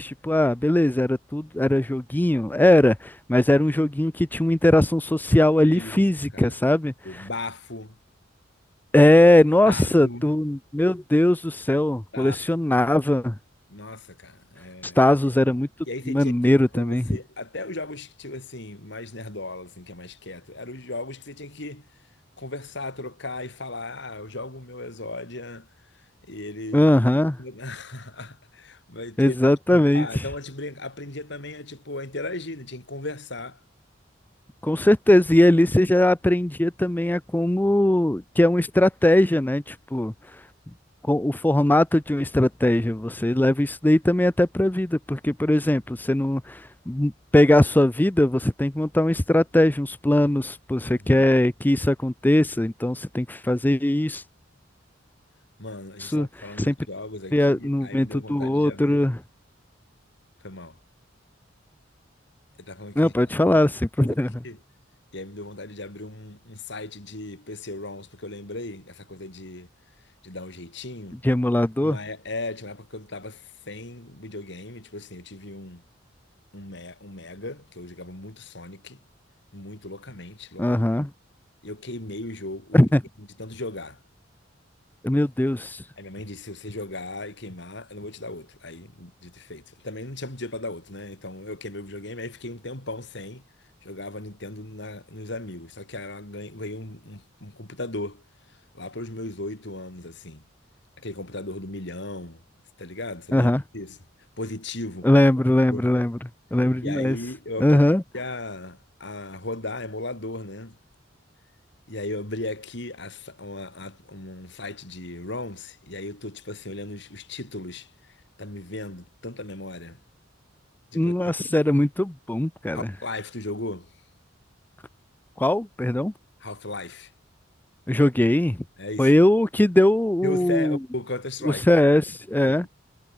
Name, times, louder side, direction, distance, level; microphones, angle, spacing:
voice 1, 0.0-7.2 8.9-13.3 14.8-15.7 16.1-17.0 26.7-27.4 29.2-30.2 34.6-40.4 41.1-54.2 56.0-56.3 56.6-56.7 57.3-59.2 63.0-64.3 71.2-72.0 80.6-81.1 82.7-83.0 85.0-85.8 103.3-103.6 105.0-106.2 106.5-107.2 107.6-108.0 120.9-122.9 125.4-126.1 127.9-128.6 129.0-130.8 131.4-132.7, left 1 dB, 10° left, 0.5 m, -20 dB
voice 2, 5.6-6.1 6.3-6.6 7.0-8.0 9.6-10.3 12.1-12.4 13.7-15.0 15.9-21.9 22.4-25.7 26.3-26.9 27.4-29.4 29.7-33.6 43.3-43.4 50.8-51.2 55.6-59.0 60.4-60.8 62.6-63.1 63.4-63.6 64.0-64.6 65.1-69.7 70.2-71.2 71.8-75.8 76.5-79.0 79.5-80.8 81.6-82.9 83.2-84.0 86.0-93.4 93.8-98.2 98.7-100.4 101.0-102.4 102.8-103.5 103.7-104.0 104.4-105.1 105.7-105.9 106.8-107.8 108.1-110.8 111.9-120.0 120.9-121.3 122.7-123.9 126.4-127.1 128.8-129.1 130.2-131.6 132.4-132.7, left 2 dB, 65° left, 4.5 m, -36 dB
head